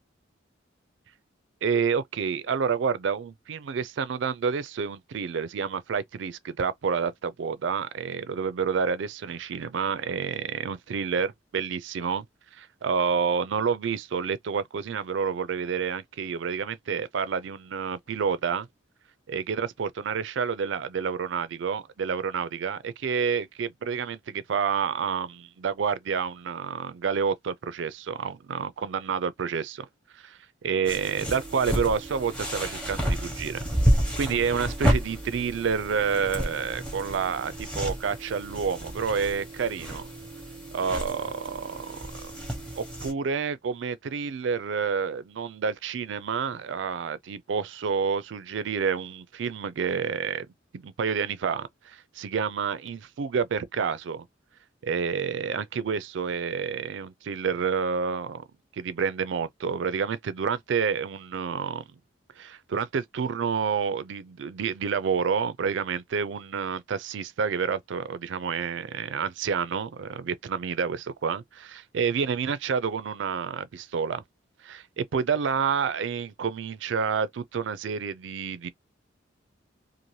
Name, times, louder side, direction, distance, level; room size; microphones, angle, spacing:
voice 1, 1.6-12.2 12.5-18.7 19.3-29.9 30.1-33.6 34.1-40.1 40.7-42.3 42.8-50.5 50.7-54.3 54.8-58.4 58.7-61.8 62.4-74.2 74.6-78.7, right 6 dB, 70° right, 0.4 m, -29 dB
sound 1, 30.9-43.1, equal, 5° left, 0.9 m, -30 dB
2.6 x 2.5 x 3.1 m
head